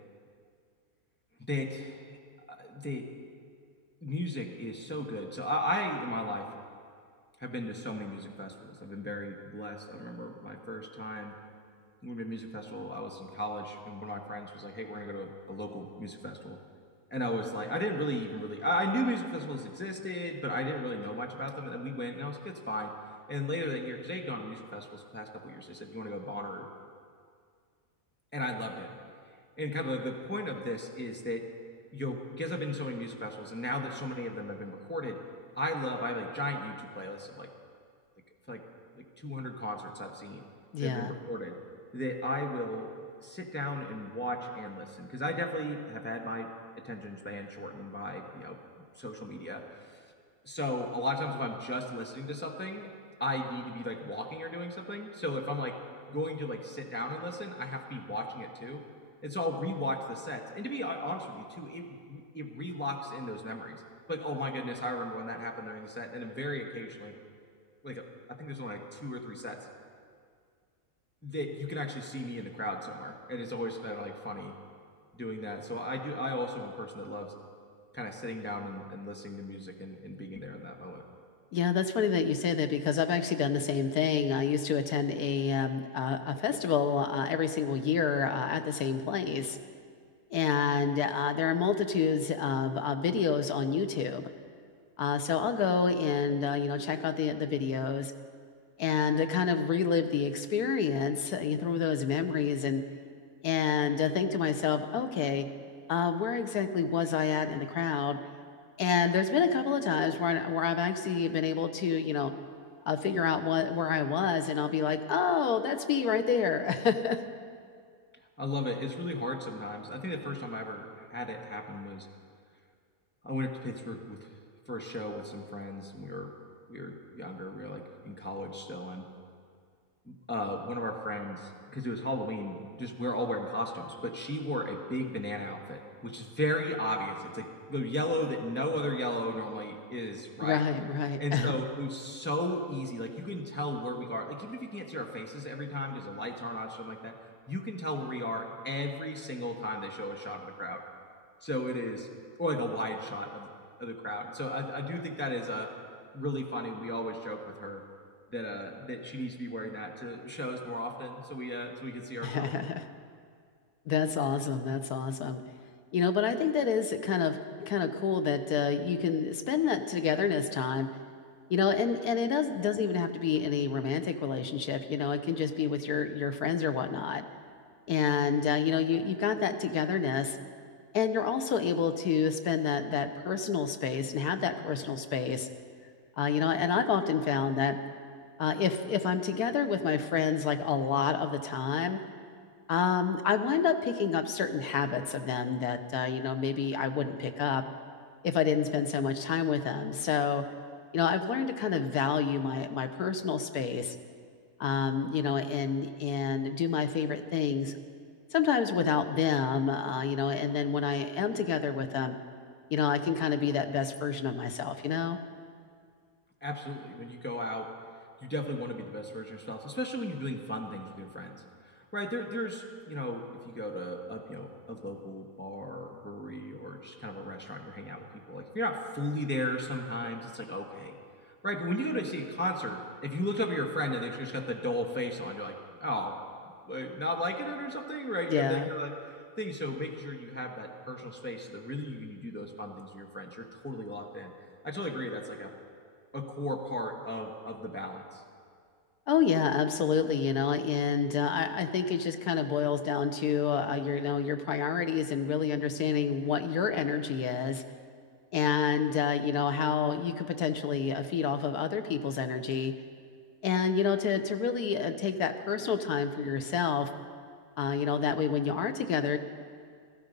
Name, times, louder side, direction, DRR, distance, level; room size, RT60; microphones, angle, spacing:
voice 1, 1.5-2.2 2.5-3.1 4.0-6.5 7.4-11.3 12.0-16.6 17.1-22.9 23.3-26.7 28.3-28.9 29.6-31.4 31.9-35.2 35.5-37.5 38.5-38.6 39.0-40.4 40.8-41.6 41.9-42.9 43.2-46.5 46.8-48.6 48.9-50.0 50.4-52.9 53.2-55.8 56.1-58.8 59.2-63.8 64.1-67.1 67.8-69.6 71.2-74.5 75.1-77.3 77.9-81.0 118.4-122.1 123.2-124.3 124.7-126.3 126.7-129.1 130.0-140.6 141.2-147.1 147.5-150.8 151.4-152.1 152.4-153.5 153.8-155.7 156.1-157.8 158.3-162.6 216.4-217.7 218.2-231.0 231.3-236.1 236.7-244.3 244.6-245.5 246.1-248.2, left 1 dB, 10° left, 2 dB, 1.1 m, -36 dB
voice 2, 40.7-41.1 81.5-89.6 90.3-94.2 95.0-98.1 98.8-102.8 103.4-105.5 105.9-108.2 108.8-112.3 112.9-117.2 140.4-141.5 162.2-162.9 163.9-165.4 165.9-170.9 171.5-177.2 177.9-180.4 180.9-185.5 186.2-187.8 188.4-192.0 192.7-197.6 198.2-200.4 200.9-203.9 204.6-207.7 208.3-212.1 212.7-215.2 238.3-238.7 249.1-257.6 258.3-262.7 263.4-266.9 267.6-269.2, left 7 dB, 85° left, 9 dB, 1.3 m, -28 dB
16.5 x 13.5 x 5.2 m, 2.1 s
omnidirectional pair, 1.6 m